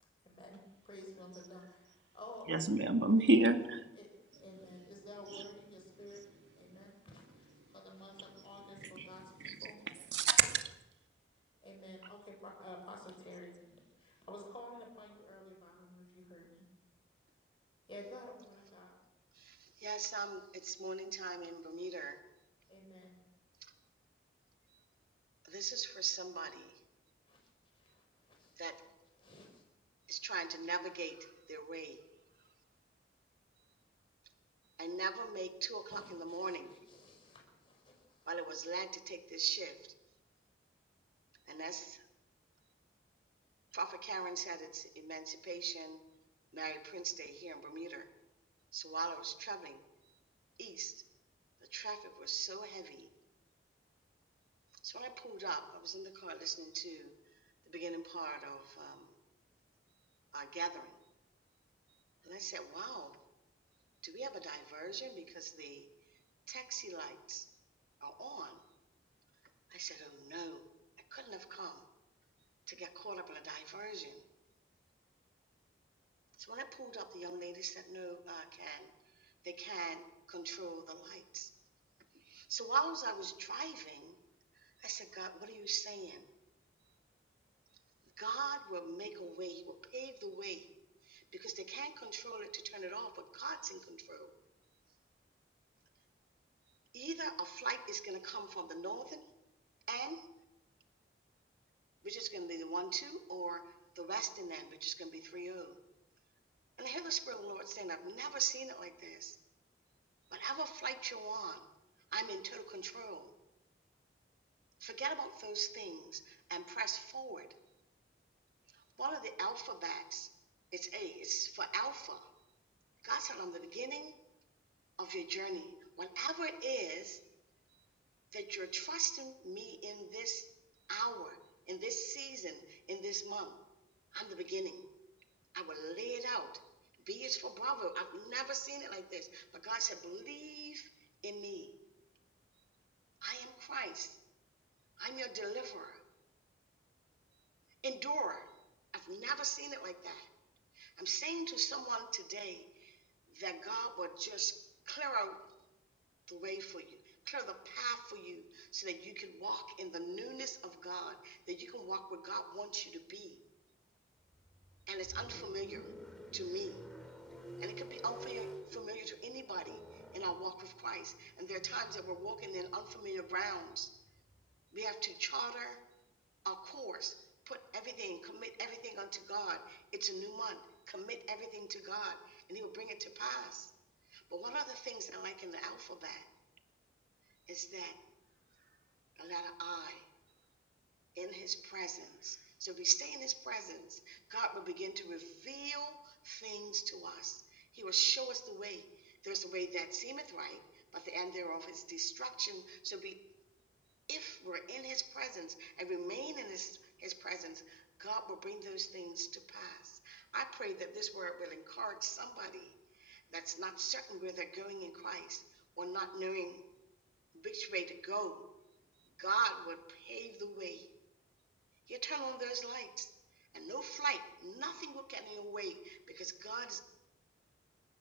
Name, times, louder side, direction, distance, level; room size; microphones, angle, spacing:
voice 1, 0.2-2.5 3.9-4.1 4.4-6.2 6.6-9.8 11.6-13.7 14.0-16.6 17.9-18.9 22.7-23.2 27.3-28.6 29.2-29.6 35.9-38.3, left 1 dB, 30° left, 4.7 m, -53 dB
voice 2, 2.5-3.8 9.0-9.1 9.4-9.5 10.1-10.6, right 3 dB, 90° right, 2.2 m, -28 dB
voice 3, 19.3-22.2 23.6-23.7 24.7-24.8 25.4-26.7 28.6-28.7 30.1-32.0 34.8-36.7 38.3-39.9 41.5-42.1 43.7-46.0 46.5-48.1 48.7-49.8 50.6-51.0 51.7-53.1 54.8-57.1 57.7-59.1 60.3-61.0 62.2-63.1 64.0-65.9 66.5-67.5 68.0-68.6 69.7-70.6 71.1-71.8 72.7-74.2 76.4-78.9 79.2-81.5 82.3-84.2 84.6-86.2 88.2-90.7 91.0-94.3 96.9-99.3 99.9-100.3 102.0-105.7 106.8-109.4 110.3-111.6 112.1-113.3 114.8-117.5 118.7-120.3 120.7-122.3 123.0-124.1 125.0-127.2 128.3-130.5 130.9-131.4 131.7-133.5 134.1-134.8 135.5-136.5 137.1-140.9 141.2-141.7 143.2-144.2 145.0-146.0 147.8-148.5 148.9-150.3 150.7-153.0 153.3-154.5 154.9-155.4 156.3-163.4 164.9-165.9 166.3-166.8 167.6-173.9 174.7-175.8 176.4-177.1 177.5-180.6 180.9-183.7 184.1-186.3 187.5-187.9 189.2-190.1 191.2-203.2 204.1-212.7 213.0-216.6 217.3-218.4 219.2-220.9 221.9-223.1 223.5-226.8, right 5 dB, 55° right, 2.3 m, -41 dB
sound 1, 164.3-174.5, equal, 5° left, 2.8 m, -52 dB
28.5 x 15.5 x 8.1 m
head